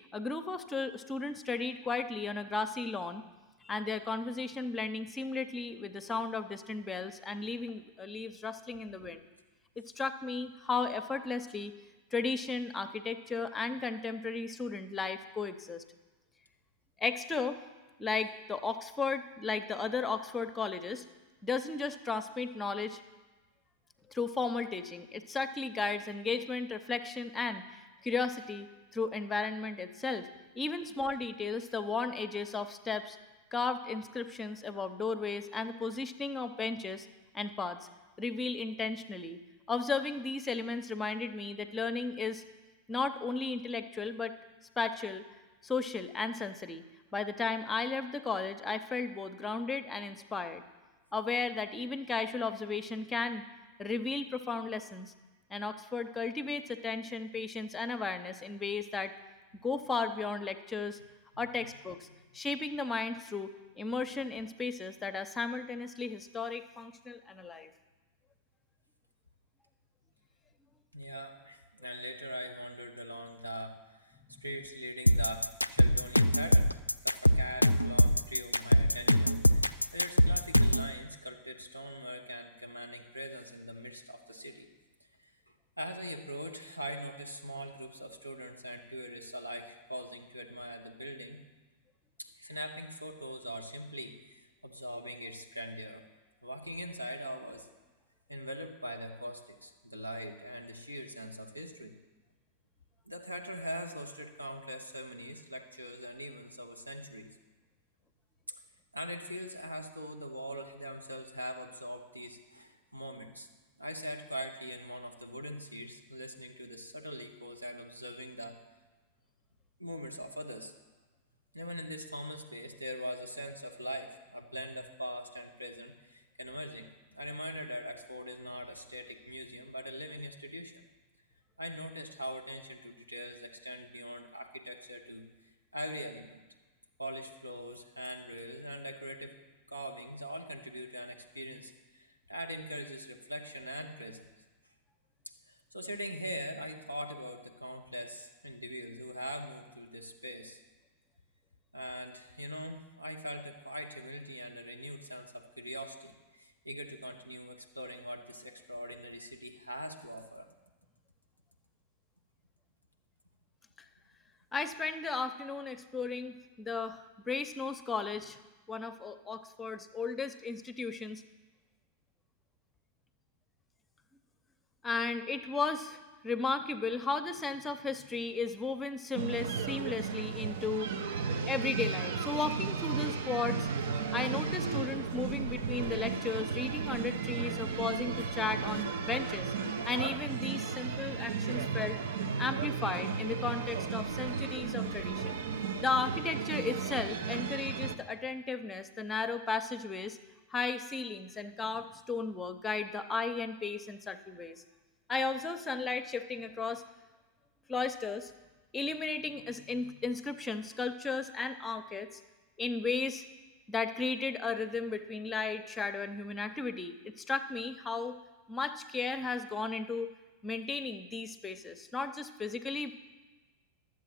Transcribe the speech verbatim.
A group of stu- students studied quietly on a grassy lawn, and their conversation blending seamlessly with the sound of distant bells and leaving, uh, leaves rustling in the wind. It struck me how effortlessly tradition, architecture, and contemporary student life coexist. Exeter, like the Oxford, like the other Oxford colleges, doesn't just transmit knowledge through formal teaching. It subtly guides engagement, reflection, and curiosity through environment itself. Even small details, the worn edges of steps, carved inscriptions above doorways, and the positioning of benches and paths reveal intentionally. Observing these elements reminded me that learning is not only intellectual but spatial, social, and sensory. By the time I left the college, I felt both grounded and inspired, aware that even casual observation can reveal profound lessons, and Oxford cultivates attention, patience, and awareness in ways that go far beyond lectures or textbooks, shaping the mind through immersion in spaces that are simultaneously historic, functional, and alive. Yeah, and later I wandered along the streets leading the Sheldonian Theatre. The facade block drew my attention with its classical lines, sculpted stonework, and commanding presence in the midst of the city. As I approached, I noticed small groups of students and tourists alike pausing to admire the building, snapping photos, or simply absorbing its grandeur. Walking inside, I was enveloped by the acoustics, the light, and the sheer sense of history. The theatre has hosted countless ceremonies, lectures, and events over centuries, and it feels as though the walls themselves have absorbed these moments. I sat quietly in one of the wooden seats, listening to the subtle echoes and observing the movements of others. Even in this common space, there was a sense of life, a blend of past and present converging. A reminder that Oxford is not a static museum but a living institution. I noticed how attention to details extend beyond architecture to every element. Polished floors, handrails, and decorative carvings all contribute to an experience that encourages reflection and presence. So, sitting here, I thought about the countless individuals who have moved through this space. And you know, I felt a quiet humility and a renewed sense of curiosity, eager to continue exploring what this extraordinary city has to offer. I spent the afternoon exploring the Brasenose College, one of O- Oxford's oldest institutions, and it was remarkable how the sense of history is woven seamless, seamlessly into everyday life. So, walking through the squads, I noticed students moving between the lectures, reading under trees, or pausing to chat on benches, and even these simple actions felt amplified in the context of centuries of tradition. The architecture itself encourages the attentiveness, the narrow passageways, high ceilings, and carved stonework guide the eye and pace in subtle ways. I observe sunlight shifting across cloisters, illuminating is- in- inscriptions, sculptures, and arcades in ways that created a rhythm between light, shadow, and human activity. It struck me how much care has gone into maintaining these spaces, not just physically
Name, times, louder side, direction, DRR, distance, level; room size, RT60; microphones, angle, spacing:
voice 1, 0.1-3.2 3.6-9.3 9.8-11.7 12.1-15.8 17.0-17.6 18.0-21.0 21.4-23.0 24.1-30.3 30.5-33.2 33.5-37.1 37.3-37.9 38.2-39.4 39.7-42.4 42.9-44.4 44.8-45.2 45.6-46.8 47.1-50.6 51.1-53.4 53.8-55.1 55.5-59.1 59.6-61.0 61.4-62.1 62.3-67.7 164.5-168.4 168.7-171.2 174.8-180.9 181.5-183.7 184.1-189.5 189.8-192.0 192.4-195.4 195.8-200.2 200.5-204.6 205.1-206.8 207.7-208.3 208.7-212.2 212.6-213.2 213.7-218.2 218.5-220.1 220.4-222.9, left 4 dB, 15° left, 9 dB, 0.7 m, -35 dB
voice 2, 61.3-61.7 70.9-76.7 77.0-84.7 85.2-85.3 85.8-91.4 92.2-96.0 96.4-97.7 98.3-101.9 103.1-107.3 108.9-113.5 113.8-118.6 119.8-120.7 121.5-130.8 131.6-135.2 135.7-136.4 137.0-139.4 139.7-144.3 145.3-150.6 151.7-160.5, equal, 90° right, 3 dB, 1.0 m, -42 dB
sound 1, 75.1-80.9, equal, 85° left, 0.3 m, -23 dB
sound 2, 179.2-198.0, right 5 dB, 60° right, 0.7 m, -34 dB
12.0 x 7.7 x 5.9 m, 1.2 s
figure-of-eight pair, 90°, 0 cm